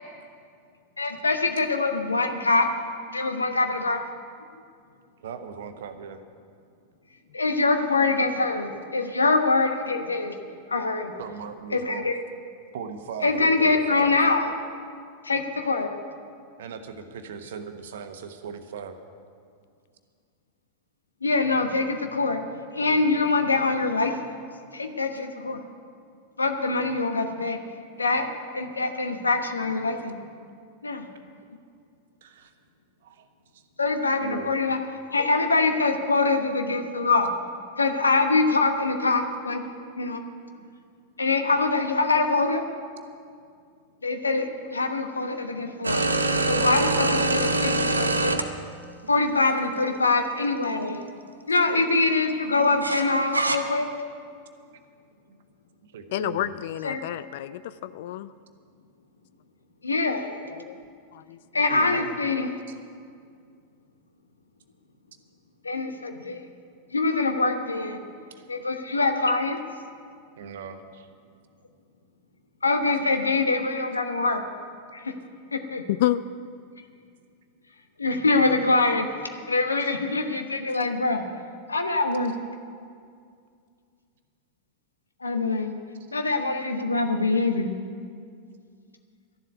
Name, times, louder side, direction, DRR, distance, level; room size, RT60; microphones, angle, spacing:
voice 1, 1.0-2.7 3.1-4.0 7.3-10.3 10.7-11.1 11.7-12.2 13.2-14.5 15.2-15.9 21.2-24.2 24.7-25.7 26.4-27.6 28.0-30.2 30.8-31.1 33.8-34.8 35.1-37.3 37.8-39.6 40.0-40.2 41.2-42.7 44.0-46.0 46.5-48.3 49.1-51.0 51.5-53.9 56.8-57.0 59.8-60.4 61.5-62.5 65.6-66.5 66.9-68.0 68.5-69.6 72.6-74.4 74.9-75.2 75.5-75.8 78.0-81.2 81.7-82.3 85.2-85.8 86.1-87.8, left 3 dB, 75° left, 6 dB, 1.1 m, -24 dB
voice 2, 5.2-6.2 11.2-12.1 12.7-14.1 16.6-19.0 32.2-32.5 33.0-33.3 33.5-33.6 34.2-34.5 51.5-51.6 55.3-55.4 55.8-56.5 61.7-62.1 62.7-62.8 68.3-68.4 70.4-71.1, right 6 dB, 60° right, 8 dB, 1.1 m, -39 dB
sound 1, 45.8-48.4 49.5-49.6 52.8-53.6, right 2 dB, 80° right, 0.7 m, -24 dB
voice 3, 56.1-58.3 60.5-60.8 61.1-61.4 75.9-76.2, left 13 dB, 55° left, 15 dB, 0.3 m, -29 dB
12.5 x 7.5 x 9.7 m, 2.2 s
figure-of-eight pair, 90°, 0 cm